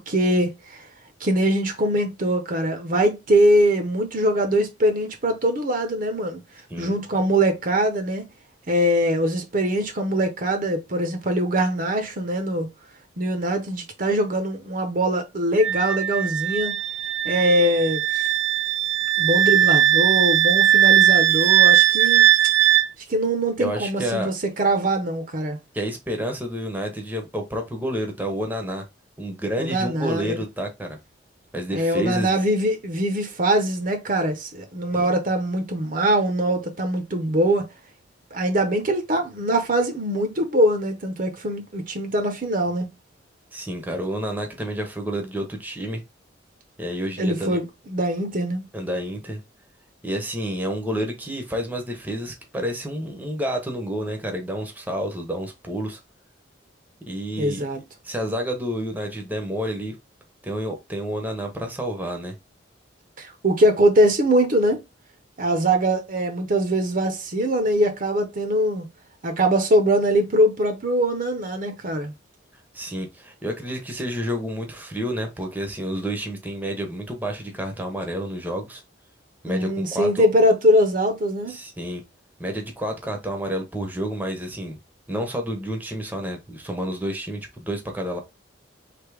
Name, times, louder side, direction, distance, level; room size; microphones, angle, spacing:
voice 1, 0.1-0.9 1.2-6.4 6.8-8.2 8.7-12.7 13.2-16.7 17.2-18.3 19.2-22.3 23.1-25.6 29.6-30.4 31.7-37.6 38.3-42.9 47.2-48.6 57.4-57.8 63.2-64.8 65.4-68.9 69.2-72.1 79.5-81.5, right 1 dB, 45° right, 0.8 m, -22 dB
Wind instrument woodwind instrument, 15.6-22.9, right 12 dB, 75° right, 0.4 m, -18 dB
voice 2, 23.6-24.3 25.7-28.9 29.2-31.0 31.5-32.3 34.9-35.1 43.5-46.0 46.8-47.6 48.7-49.4 50.0-56.0 57.1-57.6 58.0-59.9 60.4-62.3 72.7-78.8 79.4-80.2 81.5-82.0 82.4-84.8 85.1-88.2, equal, 10° right, 0.8 m, -29 dB
3.4 x 2.8 x 4.7 m
head